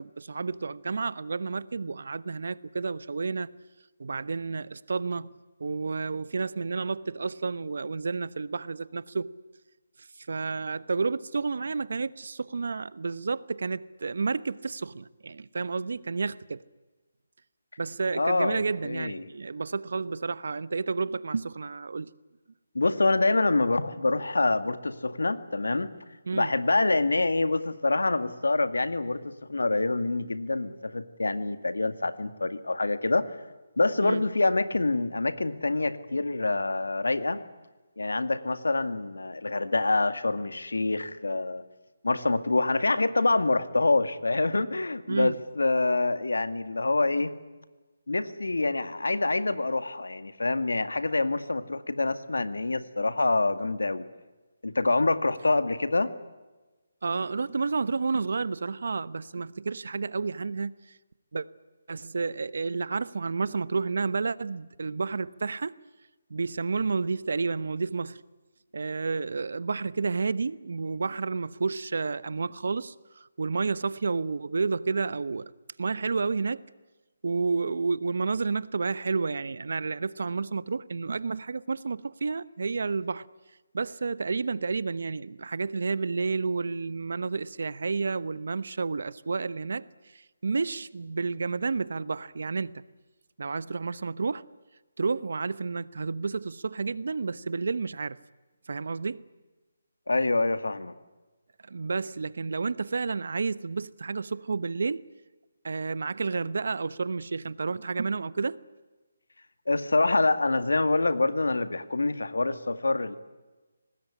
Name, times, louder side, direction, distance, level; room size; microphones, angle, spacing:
voice 1, 0.0-3.5 4.0-5.3 5.6-9.4 10.2-16.6 17.8-22.1 26.3-26.5 34.0-34.2 45.1-45.4 57.0-60.8 61.3-61.5 61.9-65.7 66.3-68.2 68.7-75.5 75.8-76.6 77.2-83.3 83.7-89.8 90.1-92.8 93.4-94.4 95.0-98.2 98.7-99.3 101.7-105.1 105.6-108.6, right 4 dB, 65° right, 1.0 m, -30 dB
voice 2, 18.1-19.3 22.7-25.9 26.3-33.3 33.8-37.4 38.0-41.6 42.0-47.3 48.1-54.1 54.6-56.1 100.1-100.9 109.7-113.2, left 2 dB, 85° left, 2.0 m, -26 dB
25.0 x 19.5 x 9.9 m
figure-of-eight pair, 155°, 0 cm